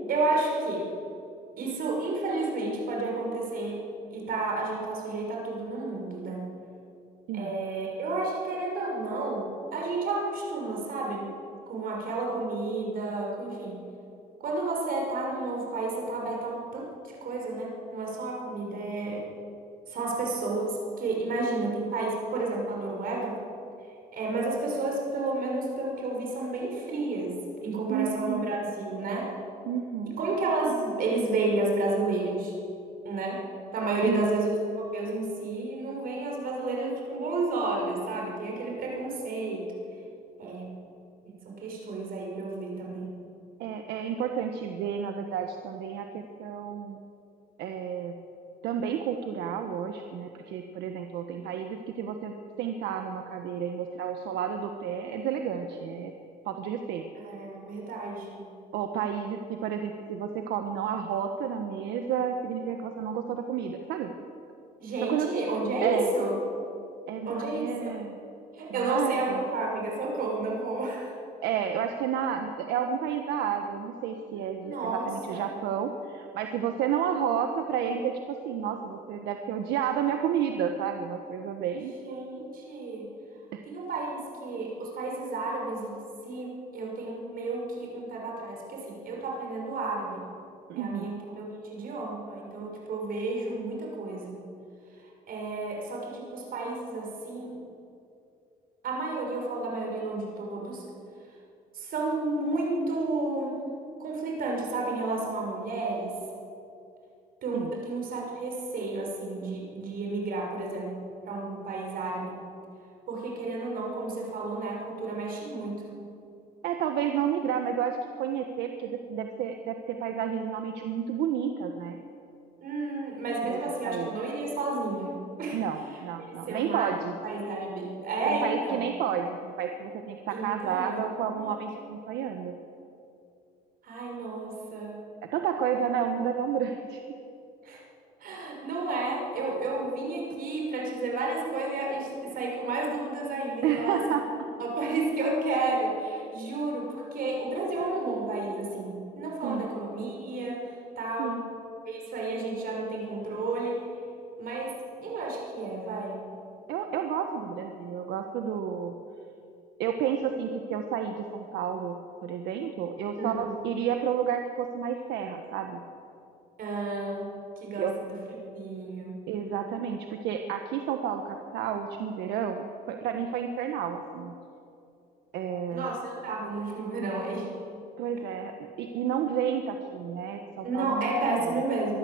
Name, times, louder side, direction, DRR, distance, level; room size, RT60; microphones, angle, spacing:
voice 1, 0.1-0.9 1.6-3.8 4.1-6.5 7.3-11.3 11.7-13.8 14.4-19.3 19.9-23.4 24.1-29.3 30.1-32.5 33.0-33.4 33.7-39.6 40.4-40.7 41.2-43.1 57.2-58.4 64.8-66.4 67.2-67.9 68.6-71.1 74.6-75.5 82.0-83.1 83.7-86.0 86.2-90.2 90.7-94.4 95.3-97.6 98.8-100.8 101.7-103.6 104.0-106.2 107.4-111.0 111.3-112.4 113.1-116.0 122.6-125.6 126.4-126.9 127.2-128.8 130.3-131.5 133.8-135.0 137.6-137.8 138.2-144.0 144.6-150.7 151.0-151.5 151.8-153.8 154.4-156.2 163.2-163.5 166.6-168.1 168.5-169.1 175.7-177.5 180.6-182.0, right 2 dB, 60° right, 0 dB, 6.6 m, -31 dB
voice 2, 27.9-28.4 29.7-30.1 34.0-34.3 43.6-47.0 47.6-48.1 48.6-56.1 56.4-57.0 58.7-64.1 65.0-65.3 65.8-66.1 67.1-68.2 68.7-69.4 71.4-81.9 83.5-83.6 90.7-91.1 107.5-107.7 116.6-122.0 123.4-123.6 123.8-124.1 125.5-127.2 128.2-132.5 135.3-137.0 143.6-144.2 149.4-149.7 151.2-151.4 156.7-158.9 159.8-165.8 167.8-168.0 169.3-174.3 175.3-175.9 178.0-181.4, right 8 dB, 80° right, 5 dB, 1.4 m, -31 dB
23.5 x 14.0 x 8.0 m, 2.6 s
cardioid pair, 110°, 17 cm